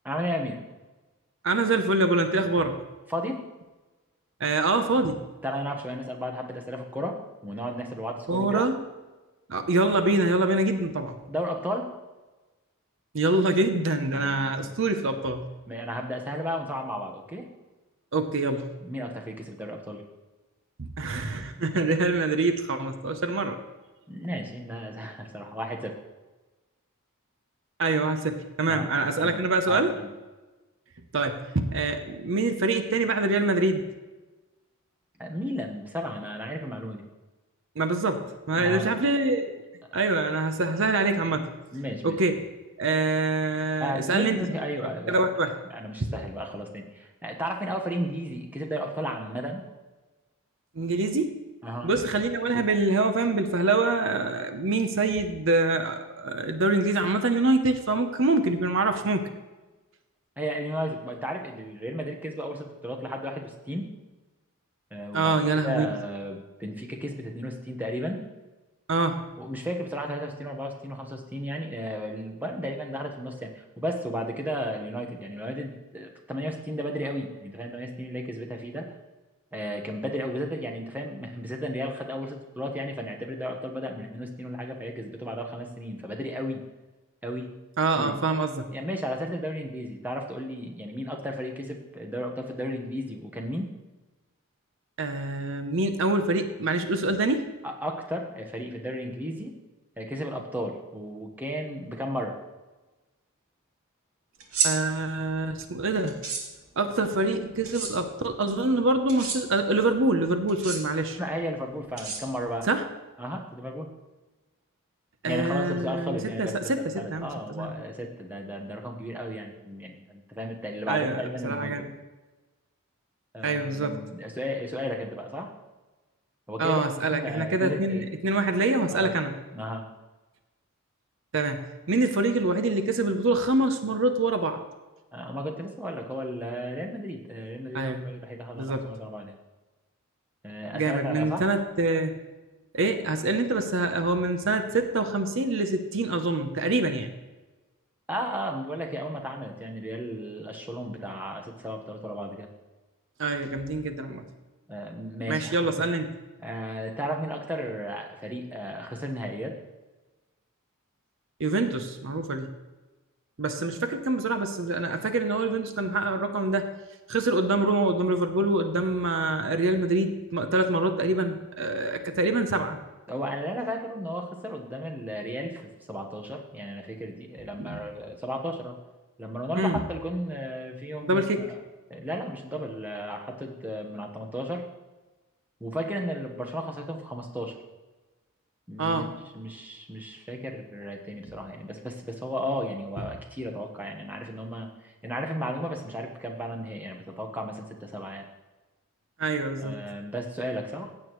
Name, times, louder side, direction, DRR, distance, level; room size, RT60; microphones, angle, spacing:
voice 1, 0.0-0.6 3.1-3.4 5.4-8.6 11.3-11.9 14.1-14.7 15.0-15.1 15.7-17.5 18.8-20.0 24.1-26.0 28.7-29.4 29.7-30.1 35.2-37.0 38.5-39.0 41.7-42.2 43.8-45.2 45.7-49.6 51.6-51.9 60.4-63.9 64.9-68.2 69.4-78.9 79.5-86.6 87.2-87.5 87.9-88.2 88.7-93.7 97.6-99.5 100.0-102.3 111.2-112.7 113.2-113.9 115.3-121.8 123.3-125.5 126.5-128.1 128.9-129.2 129.5-129.8 135.1-139.4 140.4-141.4 148.1-152.5 154.7-155.6 156.4-159.5 173.1-178.8 179.2-181.6 181.9-184.6 185.6-187.6 188.7-189.1 189.3-198.3 199.6-200.9, equal, 10° right, 2 dB, 1.2 m, -34 dB
voice 2, 1.4-2.8 4.4-5.2 8.3-8.8 9.5-11.1 13.1-15.4 18.1-18.7 20.8-23.6 27.8-29.9 31.1-33.8 37.8-39.5 39.9-41.5 42.0-42.4 42.8-44.4 45.1-45.5 50.8-51.4 51.8-59.3 65.1-65.9 68.9-69.2 87.8-88.7 95.0-97.5 104.6-106.2 106.8-111.2 112.7-112.8 115.2-117.3 117.5-117.7 120.9-121.9 123.4-124.0 126.6-129.3 131.3-134.6 137.7-138.0 138.6-138.9 140.7-142.1 142.7-147.1 153.2-154.2 155.3-156.1 161.4-162.5 163.4-166.7 167.1-172.8 177.6-177.8 179.6-179.8 181.0-181.5 188.8-189.1 199.2-199.7, right 2 dB, 60° right, 8 dB, 0.8 m, -25 dB
sound 1, 104.4-104.7 106.1-106.4 107.6-107.9 109.1-109.4 110.5-110.8 112.0-112.6, right 5 dB, 80° right, 2.4 m, -29 dB
15.5 x 8.7 x 3.1 m, 1.2 s
head